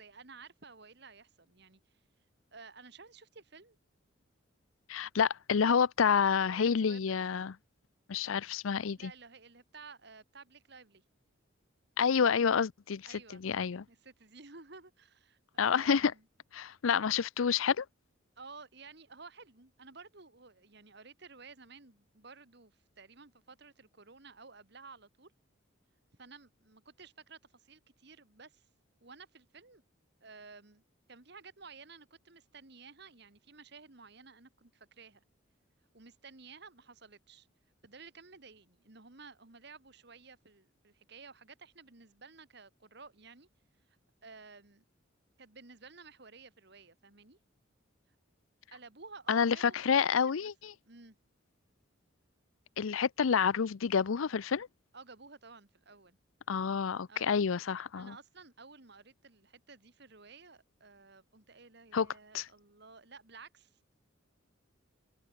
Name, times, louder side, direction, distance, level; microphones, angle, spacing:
voice 1, 0.0-1.8 2.5-3.8 6.4-7.2 9.0-11.0 13.0-13.4 13.9-16.3 18.4-25.3 26.2-28.7 29.0-29.8 30.2-30.8 31.1-35.2 35.9-37.5 37.8-43.5 43.9-44.0 44.2-44.8 45.4-47.4 48.7-50.5 50.9-51.2 54.9-56.2 57.1-57.5 57.8-63.9, right 4 dB, 55° right, 2.0 m, -54 dB
voice 2, 4.9-7.5 8.1-9.1 12.0-13.0 13.3-13.8 15.6-16.1 16.5-17.9 49.3-49.6 49.8-50.7 52.8-54.7 56.5-58.2 61.9-62.1 62.3-62.5, left 6 dB, 80° left, 0.5 m, -28 dB
head